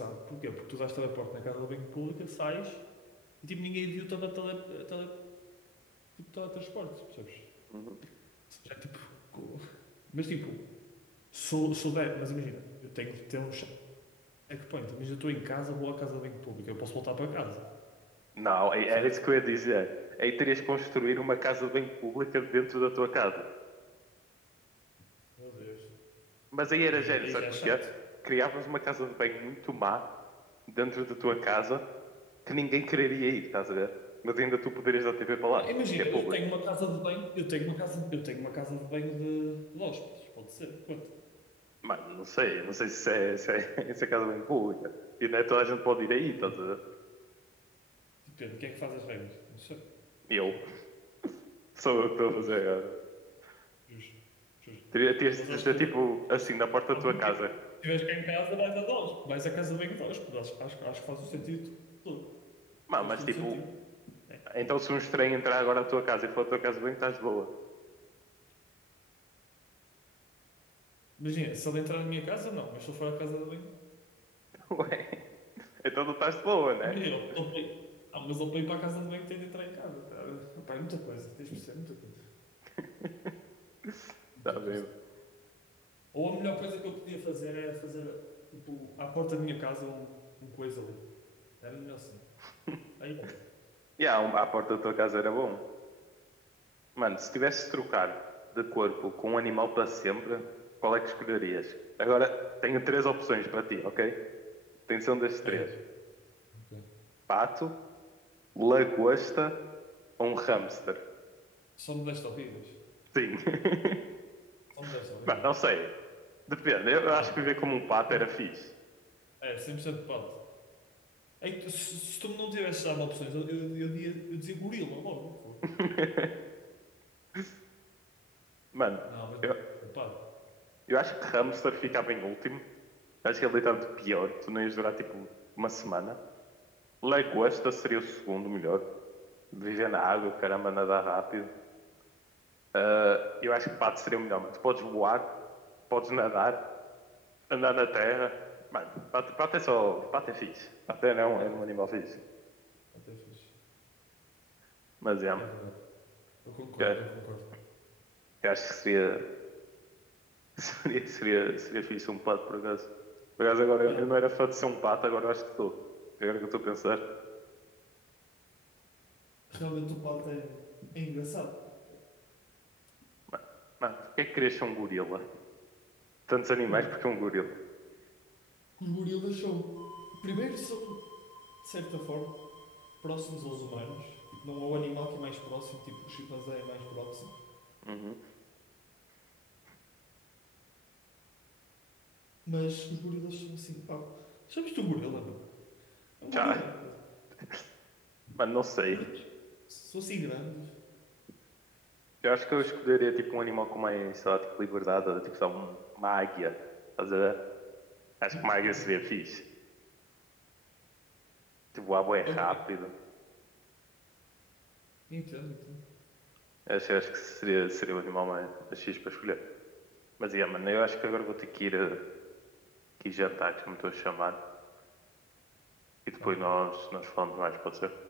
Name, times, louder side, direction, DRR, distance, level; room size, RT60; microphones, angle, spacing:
voice 1, 0.0-2.8 3.4-5.1 6.2-7.4 8.6-9.8 10.1-10.6 11.3-13.6 14.5-17.6 19.0-19.1 25.4-25.8 26.9-27.8 35.6-41.0 46.3-46.5 48.4-49.8 53.9-54.1 54.6-54.8 55.3-55.9 56.3-56.4 56.9-57.3 57.8-61.7 62.0-62.3 63.0-63.7 64.3-64.4 71.2-73.7 76.8-77.7 78.1-82.2 84.4-84.8 86.1-88.2 88.5-90.1 90.4-91.0 91.6-92.2 93.0-93.3 105.4-105.6 106.5-106.8 111.8-112.7 114.8-115.4 117.1-117.3 118.1-118.2 119.4-120.3 121.4-125.6 129.1-129.5 129.8-130.1 151.4-151.6 152.9-153.5 155.4-155.7 156.4-157.4 163.9-164.1 169.5-170.6 170.9-171.6 171.9-172.0 176.7-176.9 178.8-179.7 180.2-181.0 181.6-182.4 183.0-187.3 192.5-194.1 194.5-195.4 196.2-196.9 198.3-198.4 198.9-199.1 199.7-200.7 208.3-208.9 212.3-212.4 215.1-215.8 226.2-226.4, left 1 dB, 50° left, 6 dB, 0.9 m, -37 dB
voice 2, 18.4-19.9 20.2-23.4 26.5-27.8 28.2-30.0 30.7-31.8 32.5-33.9 34.2-35.6 36.1-36.4 41.8-44.9 45.2-46.8 50.3-50.8 51.2-51.3 51.8-52.9 53.4-53.5 54.9-57.5 62.9-63.6 64.5-67.5 74.7-75.1 75.6-76.9 81.5-81.6 82.8-83.1 83.8-84.1 84.4-84.9 92.4-92.8 93.2-93.3 94.0-95.6 97.0-98.2 98.5-100.4 100.8-101.7 102.0-102.3 102.6-104.1 104.9-105.7 107.3-107.7 108.6-109.5 110.2-111.0 113.1-114.0 114.8-115.0 115.3-115.9 116.5-118.6 125.6-126.3 127.3-127.5 128.7-129.0 129.4-129.5 130.9-132.6 133.2-135.3 135.6-136.2 137.0-138.8 139.5-141.5 142.7-145.2 145.9-146.6 147.5-148.3 148.7-152.2 155.0-155.5 156.8-157.0 158.4-159.2 160.6-162.9 163.4-165.7 166.2-167.0 173.8-175.3 176.3-177.5 187.9-188.2 196.3-196.6 197.5-197.6 198.4-199.0 202.2-206.5 207.0-207.4 208.2-209.4 211.7-212.9 216.7-219.4 220.2-222.0 223.0-224.4 226.2-227.9, right 2 dB, 20° right, 9 dB, 0.5 m, -30 dB
sound 1, 179.7-187.4, equal, 15° left, 1.1 m, -53 dB
15.5 x 7.9 x 3.6 m, 1.5 s
head